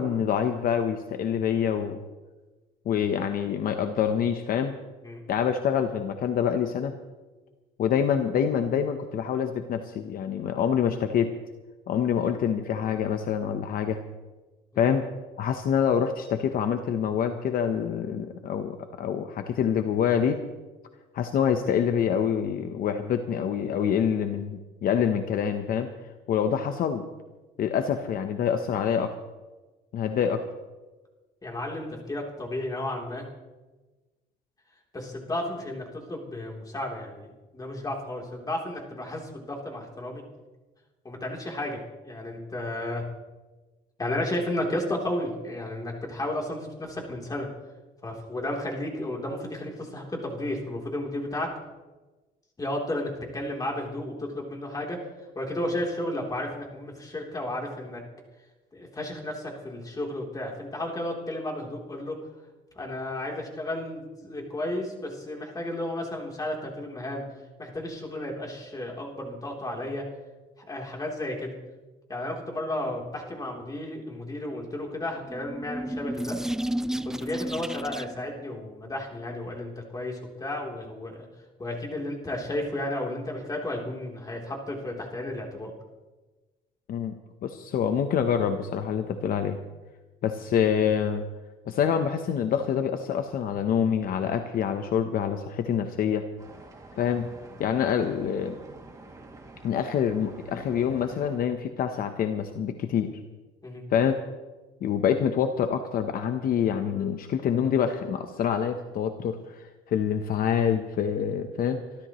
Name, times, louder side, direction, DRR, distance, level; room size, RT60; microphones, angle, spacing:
voice 1, 0.0-2.0 2.8-4.7 5.3-6.9 7.8-11.3 11.9-14.0 14.8-15.1 15.4-20.4 21.1-25.9 26.3-27.0 27.6-29.1 29.9-30.4 86.9-87.1 87.4-89.6 90.2-91.2 91.7-96.3 96.9-97.3 97.6-98.6 99.6-103.1 103.9-104.2 104.8-111.8, left 8 dB, 60° left, 7 dB, 1.0 m, -26 dB
voice 2, 31.4-33.2 34.9-40.2 41.0-43.1 44.0-47.5 48.0-51.5 52.6-55.0 55.3-58.0 58.7-62.2 62.7-67.2 67.6-70.0 70.7-71.5 72.1-76.4 77.1-81.3 81.6-85.7 103.6-103.8, left 1 dB, 20° left, 0 dB, 3.4 m, -33 dB
sound 1, 75.1-78.3, right 1 dB, 5° right, 0.4 m, -32 dB
amsterdam north street, 96.4-101.4, right 2 dB, 20° right, 2.5 m, -47 dB
26.5 x 13.0 x 3.1 m, 1.2 s
cardioid pair, 110°, 17 cm